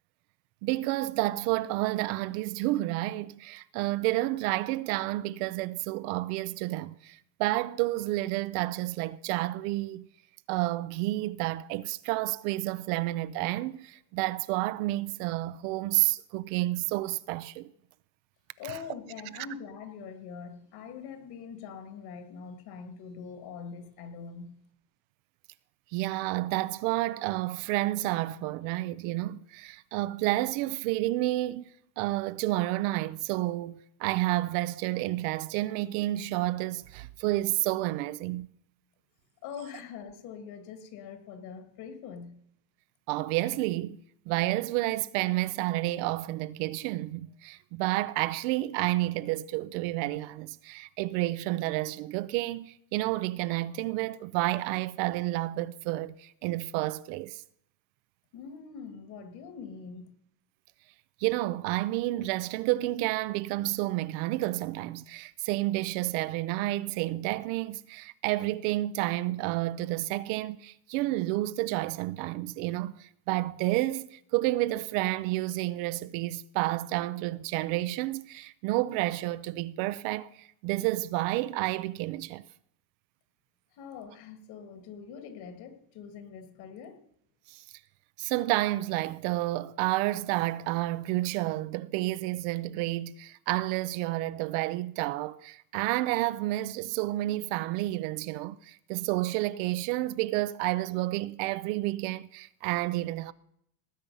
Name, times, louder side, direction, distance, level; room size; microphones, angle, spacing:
voice 1, 0.6-10.1 10.5-17.7 18.7-18.8 19.3-19.5 25.9-38.5 43.1-57.4 61.2-82.5 87.5-87.6 88.2-103.3, right 18 dB, 65° right, 0.6 m, -30 dB
voice 2, 18.6-24.5 39.4-42.4 58.3-60.1 83.7-87.0, left 6 dB, 55° left, 2.2 m, -43 dB
19.0 x 8.6 x 5.5 m
cardioid pair, 155°, 46 cm